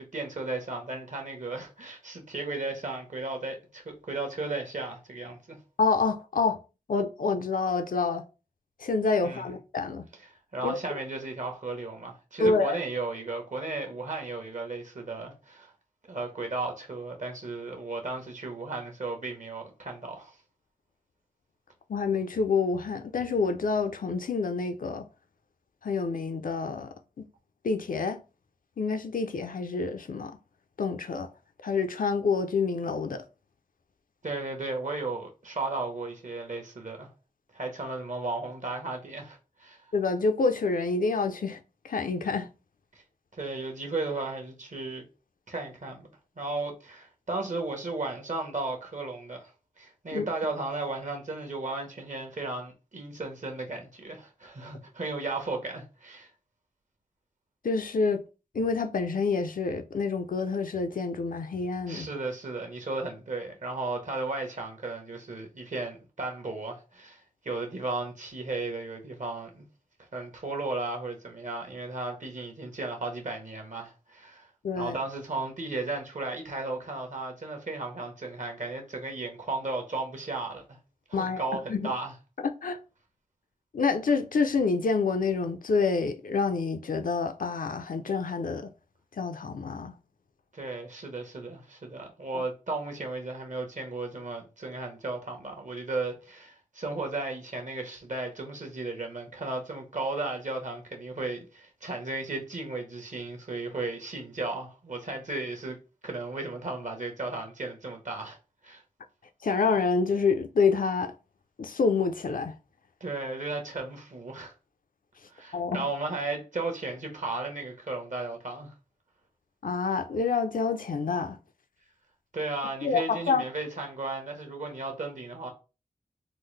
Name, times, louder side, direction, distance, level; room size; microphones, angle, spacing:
voice 1, 0.1-5.6 9.2-9.5 10.1-15.7 16.1-20.4 34.2-37.1 37.5-39.9 42.9-43.0 43.3-45.1 45.5-46.1 46.4-49.5 49.8-56.3 61.9-69.6 70.1-74.5 74.8-80.8 81.1-82.1 90.5-105.8 106.0-108.4 108.6-108.8 113.0-114.5 115.3-118.7 122.3-125.5, right 3 dB, 55° right, 1.0 m, -35 dB
voice 2, 5.8-6.6 6.9-8.2 8.8-10.1 10.6-10.8 12.4-12.7 21.9-25.1 25.8-27.2 27.6-28.2 28.8-30.3 30.8-31.3 31.6-33.2 39.9-41.6 41.8-42.5 50.1-50.2 57.6-58.2 58.5-62.1 74.6-75.0 81.1-81.9 82.4-82.8 83.7-88.7 89.2-89.9 109.4-111.1 111.6-112.6 115.5-115.9 119.6-121.4 122.8-123.4, left 4 dB, 65° left, 0.4 m, -27 dB
3.7 x 2.0 x 3.2 m
wide cardioid pair, 55°, 16 cm